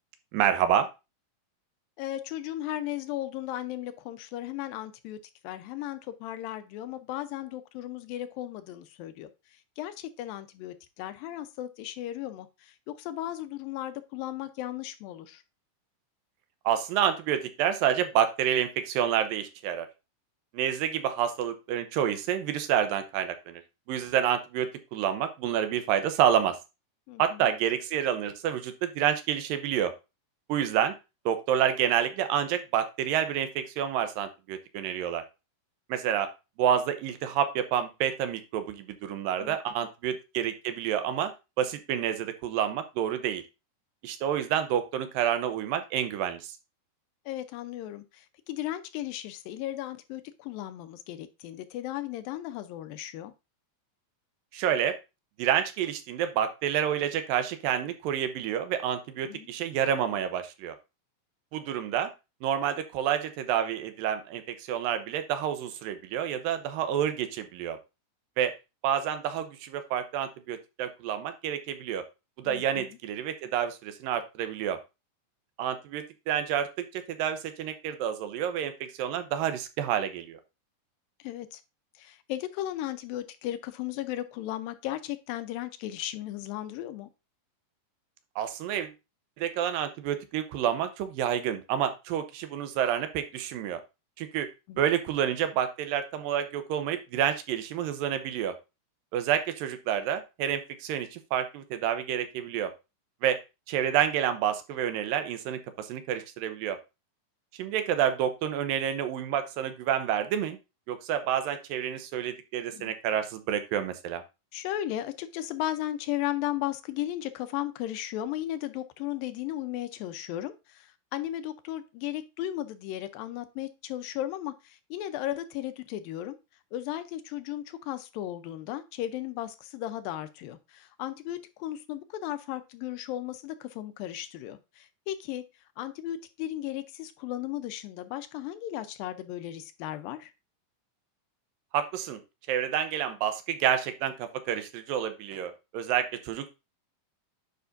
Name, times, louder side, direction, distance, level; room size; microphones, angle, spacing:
voice 1, 0.3-0.9 16.7-19.9 20.5-23.6 23.9-26.6 27.2-29.9 30.5-30.9 31.3-35.2 35.9-36.3 36.6-43.4 44.0-46.5 54.5-55.0 55.4-60.8 61.5-62.1 62.4-67.8 68.4-68.6 68.8-72.1 72.4-74.8 75.6-80.4 88.4-88.9 89.4-93.8 94.2-94.5 94.8-98.6 99.1-102.7 103.2-103.4 103.7-106.8 107.6-110.6 110.9-114.2 141.7-142.2 142.5-146.5, right 9 dB, 85° right, 2.5 m, -29 dB
voice 2, 2.0-5.2 5.4-9.3 9.8-15.4 27.1-27.5 39.4-39.6 47.3-53.3 59.2-59.5 72.5-72.9 81.2-81.6 82.0-87.1 94.7-94.8 112.7-112.9 114.5-126.4 126.7-135.4 135.8-140.3, left 13 dB, 85° left, 2.4 m, -36 dB
9.3 x 5.2 x 2.6 m
omnidirectional pair, 4.0 m